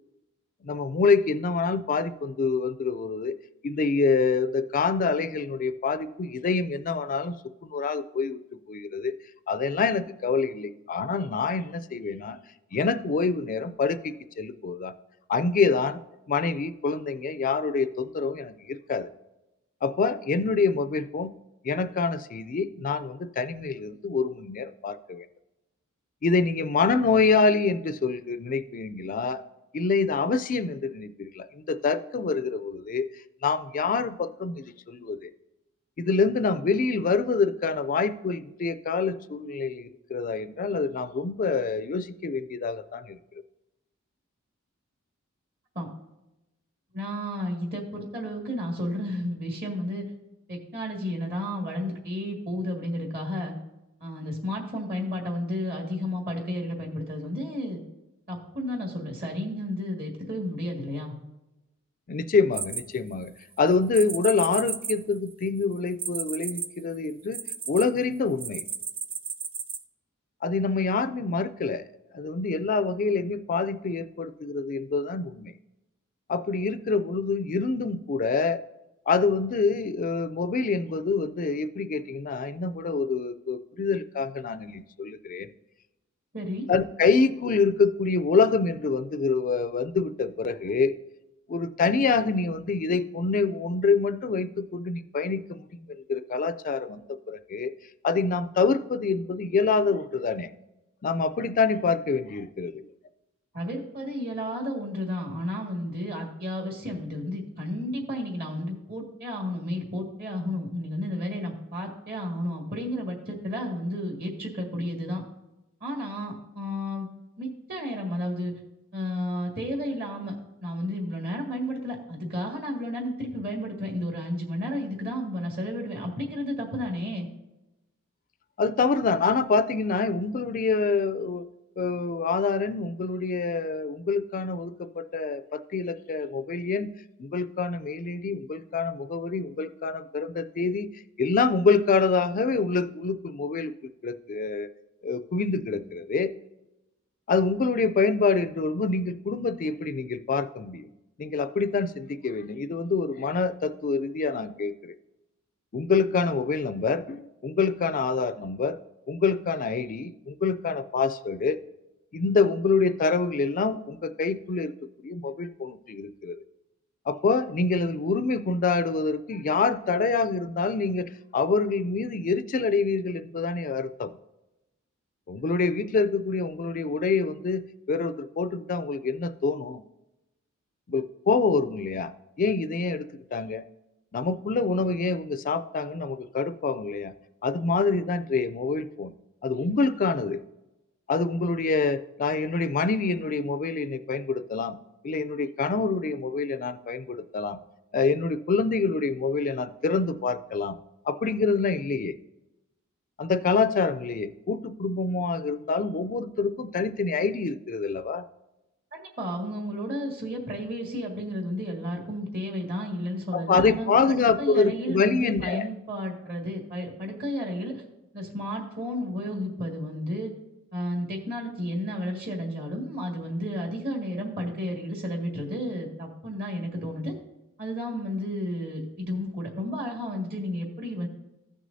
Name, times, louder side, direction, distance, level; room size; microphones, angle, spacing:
voice 1, 0.6-3.4 3.6-7.3 7.7-8.4 8.7-9.1 9.5-12.4 12.7-15.0 15.3-16.0 16.3-19.1 19.8-21.3 21.6-25.3 26.2-29.4 29.7-33.1 33.4-35.3 36.0-43.2 62.1-67.4 67.7-68.6 70.4-71.8 72.1-75.5 76.3-78.6 79.1-85.5 86.7-91.0 91.5-95.6 95.9-97.7 98.0-100.5 101.0-102.8 128.6-131.4 131.8-136.9 137.2-140.9 141.2-143.7 144.0-144.7 145.0-146.3 147.3-150.9 151.2-154.9 155.7-158.8 159.1-161.6 162.1-164.7 165.0-166.4 167.1-174.1 175.3-179.8 180.9-182.1 182.4-183.6 184.1-187.1 187.4-189.1 189.4-190.4 191.1-194.8 195.0-197.6 197.9-200.8 201.1-202.1 203.2-208.2 213.3-215.7, left 4 dB, 40° left, 0.4 m, -26 dB
voice 2, 46.9-50.0 50.5-53.6 54.0-57.8 58.3-61.2 86.3-86.7 103.5-115.2 115.8-117.1 117.4-118.5 118.9-120.4 120.6-127.3 208.9-217.8 218.1-220.3 220.7-227.2 227.6-231.1, left 1 dB, 50° right, 1.9 m, -32 dB
sound 1, 62.5-63.4 63.9-67.8 68.4-69.8, right 6 dB, 25° right, 0.4 m, -33 dB
15.0 x 6.2 x 2.7 m
head